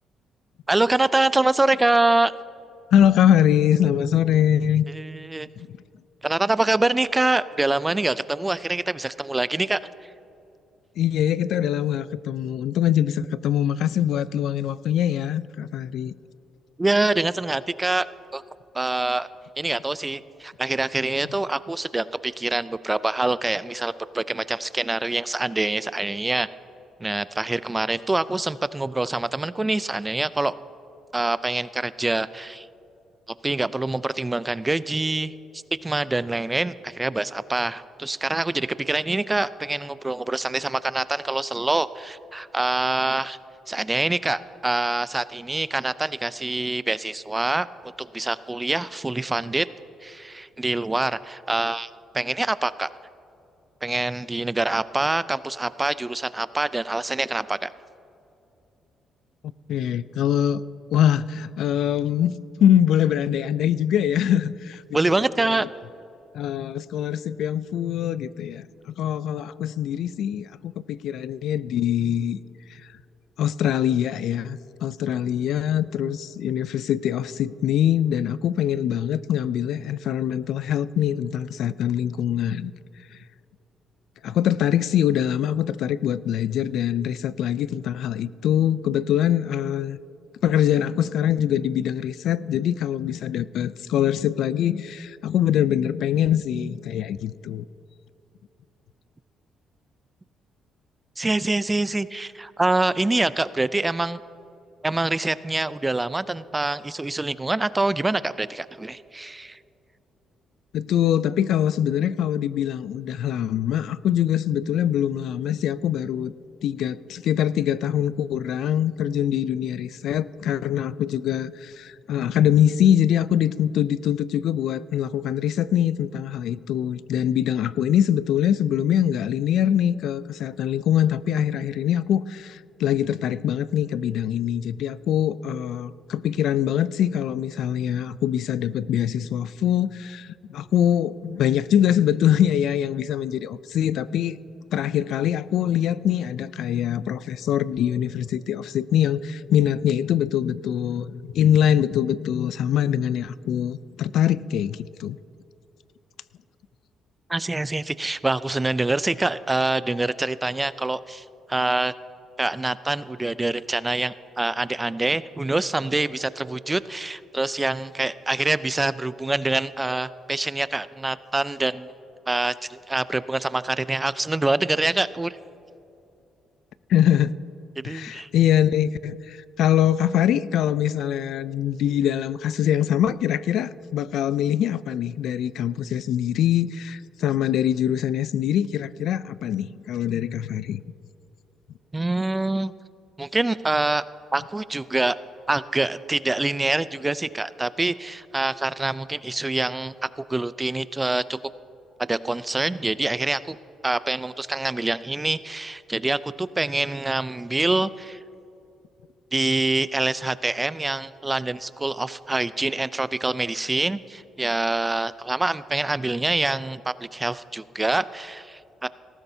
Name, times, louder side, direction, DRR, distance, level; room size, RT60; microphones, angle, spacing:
voice 1, 0.7-2.3 4.9-5.5 6.2-9.8 16.8-18.1 18.3-18.4 18.7-19.3 19.6-26.5 27.0-30.5 31.1-32.7 33.4-35.3 35.8-43.4 43.7-49.7 50.0-51.9 52.1-52.9 53.8-57.7 64.9-65.7 101.2-104.2 104.8-109.6 157.3-161.9 162.4-171.9 172.3-175.4 177.8-178.3 191.9-192.7 193.2-194.0 194.3-195.2 195.5-201.4 202.0-203.6 203.8-208.2 209.3-218.9, right 2 dB, 15° right, 16 dB, 0.4 m, -25 dB
voice 2, 2.9-4.9 5.7-5.8 11.0-16.1 59.7-60.6 60.9-64.8 65.4-65.7 66.3-72.4 73.4-82.7 84.2-90.0 90.4-97.6 110.7-116.3 116.6-144.4 144.7-155.2 176.9-177.3 177.8-190.8, left 10 dB, 80° left, 17 dB, 0.3 m, -23 dB
18.0 x 14.5 x 2.7 m, 2.8 s
cardioid pair, 90°, 0 cm